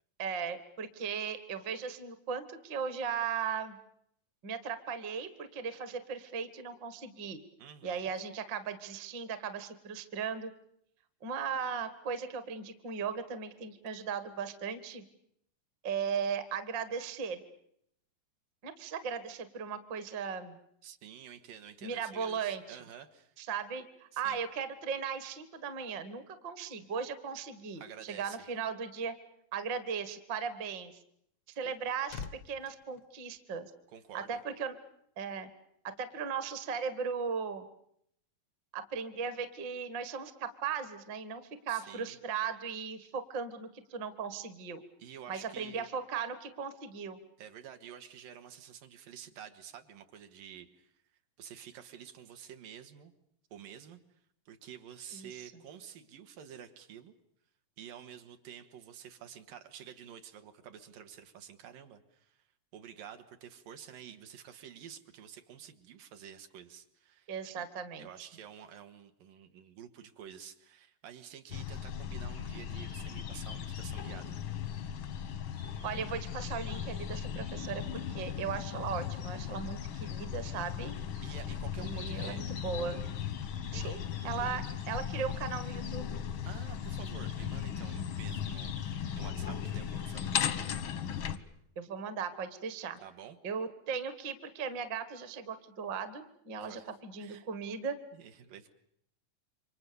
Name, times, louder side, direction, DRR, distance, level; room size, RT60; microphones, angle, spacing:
voice 1, 0.2-3.8 4.4-7.4 7.8-10.5 11.2-15.0 15.8-17.4 18.6-20.6 21.8-22.8 23.4-29.1 29.5-30.9 31.6-33.7 34.1-34.7 35.2-35.5 35.8-37.7 38.7-44.8 45.3-47.2 55.1-55.3 67.3-68.3 75.8-77.8 78.1-81.0 81.8-83.0 83.7-86.2 91.8-93.0 93.4-98.0, right 6 dB, 45° right, 11 dB, 1.7 m, -37 dB
voice 2, 7.6-8.1 20.8-23.4 24.1-24.4 27.8-28.4 31.7-31.8 33.9-34.4 41.7-42.2 45.0-45.9 47.4-50.9 51.4-53.1 53.5-54.0 54.5-57.1 57.8-62.5 62.7-67.7 68.0-74.4 81.2-82.5 83.7-84.0 86.4-90.8 93.0-93.4 96.6-96.9 97.2-97.5 98.1-98.7, right 9 dB, 75° right, 7 dB, 3.0 m, -50 dB
sound 1, 31.4-34.0 34.3-34.6, left 6 dB, 90° left, 1.0 m, -48 dB
sound 2, 71.5-91.4, left 8 dB, 65° left, 1.2 m, -37 dB
28.5 x 25.0 x 6.9 m, 0.72 s
omnidirectional pair, 4.1 m